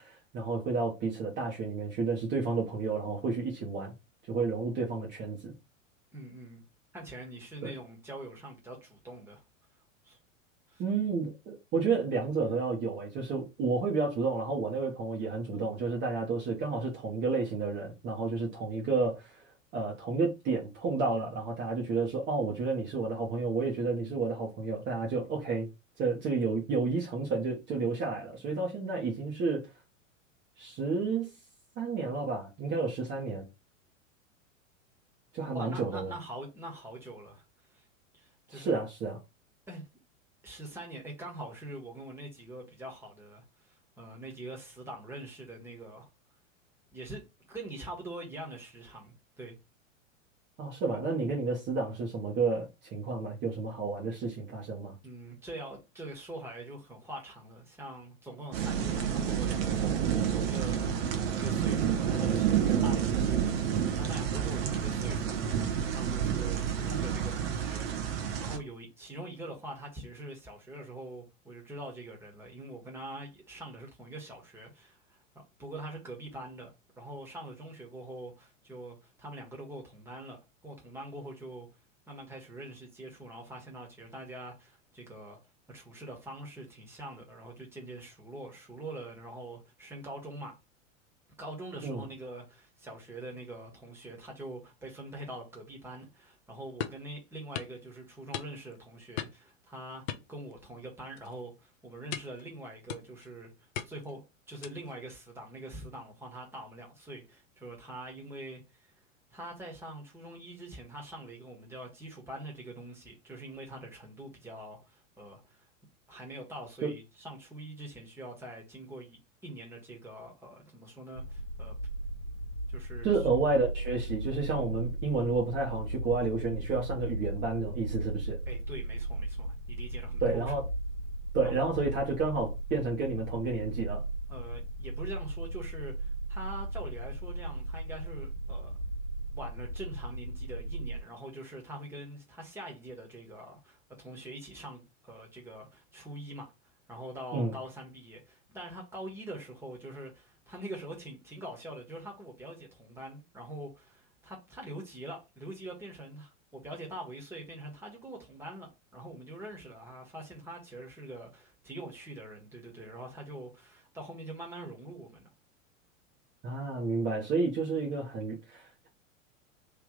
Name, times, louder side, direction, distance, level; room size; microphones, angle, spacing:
voice 1, 0.0-3.9 4.2-5.5 7.6-7.7 10.8-25.7 26.0-29.7 30.6-31.3 31.8-33.5 35.3-36.1 38.5-39.2 50.6-55.0 91.8-92.0 116.8-116.9 123.0-128.4 130.2-130.6 131.3-134.0 147.3-147.5 166.4-168.9, right 4 dB, 25° right, 1.1 m, -31 dB
voice 2, 6.1-6.6 6.9-9.4 10.0-10.2 10.7-10.8 35.5-37.4 37.7-37.9 38.1-38.8 39.7-39.9 40.4-46.1 46.9-47.2 47.5-49.6 50.9-51.0 55.0-75.2 75.6-81.7 82.1-85.4 85.7-90.6 91.4-104.2 104.5-108.9 109.3-115.6 116.1-121.7 122.7-123.1 128.5-130.4 131.4-131.5 134.3-138.7 139.3-146.5 146.9-165.2, right 1 dB, 5° right, 1.4 m, -44 dB
sound 1, 58.5-68.6, right 8 dB, 50° right, 0.9 m, -29 dB
sound 2, 96.8-97.1 97.5-97.8 98.3-98.8 99.2-99.5 100.1-100.8 101.2-101.4 102.1-102.4 102.9-103.3 103.7-104.1 104.6-104.9, left 9 dB, 35° left, 0.5 m, -39 dB
sound 3, 121.1-141.0, right 1 dB, 80° right, 1.6 m, -36 dB
3.3 x 2.9 x 3.8 m
figure-of-eight pair, 95°, 39 cm